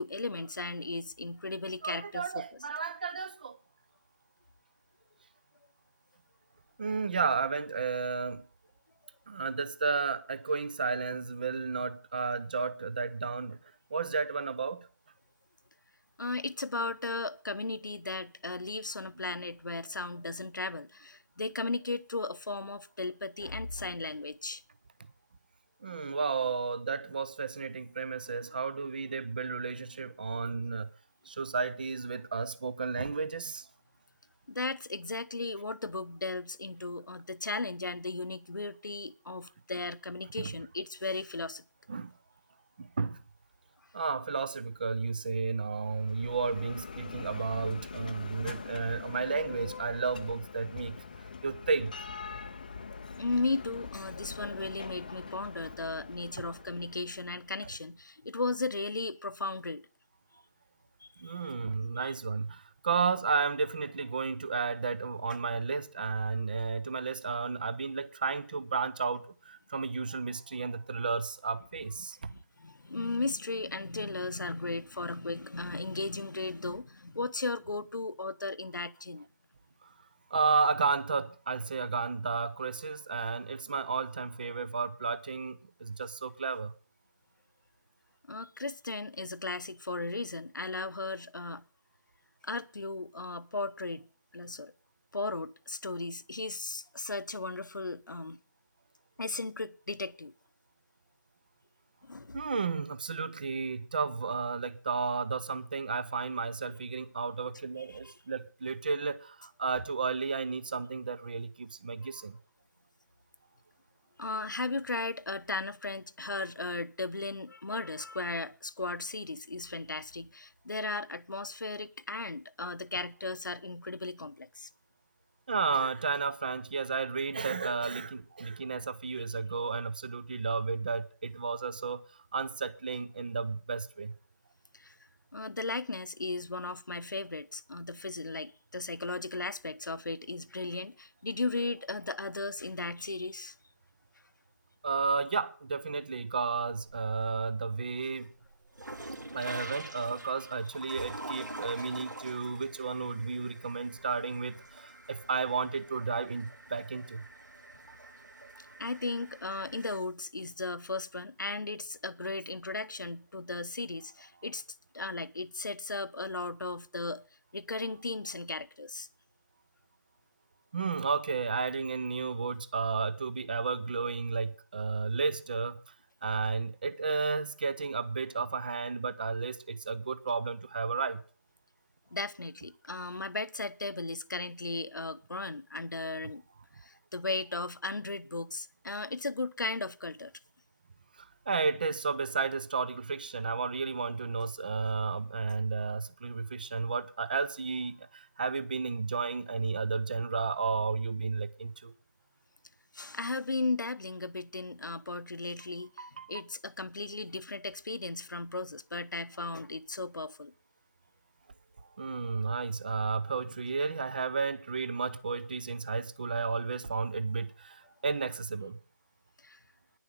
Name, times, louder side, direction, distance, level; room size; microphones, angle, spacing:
voice 1, 0.0-2.5 16.2-24.6 34.5-41.6 53.2-59.9 61.0-61.3 62.0-62.1 72.0-79.3 88.3-91.6 92.4-94.1 94.3-94.7 95.1-98.4 99.2-100.3 102.0-102.4 107.9-108.2 112.0-112.2 114.2-124.7 134.7-135.0 135.3-143.5 158.8-164.6 164.9-167.2 167.5-169.1 182.1-186.4 186.8-190.3 202.9-210.5 219.4-219.6, left 3 dB, 80° left, 0.8 m, -36 dB
voice 2, 1.8-3.6 6.8-8.4 9.3-13.6 13.9-14.9 25.8-30.9 31.3-33.7 40.4-40.5 41.9-42.1 42.8-43.2 43.9-51.0 51.4-51.9 61.2-72.3 79.8-79.9 80.3-86.7 102.3-112.4 125.5-132.0 132.3-134.2 144.8-148.3 149.3-157.3 170.7-175.8 176.2-181.2 191.2-201.9 206.0-206.3 212.0-218.8, right 4 dB, 30° right, 0.5 m, -32 dB
Bell, 45.8-57.6, left 5 dB, 25° left, 0.5 m, -43 dB
sound 1, 146.3-147.2 147.7-160.0, right 2 dB, 75° right, 2.4 m, -46 dB
10.5 x 7.1 x 8.7 m
figure-of-eight pair, 165°, 10 cm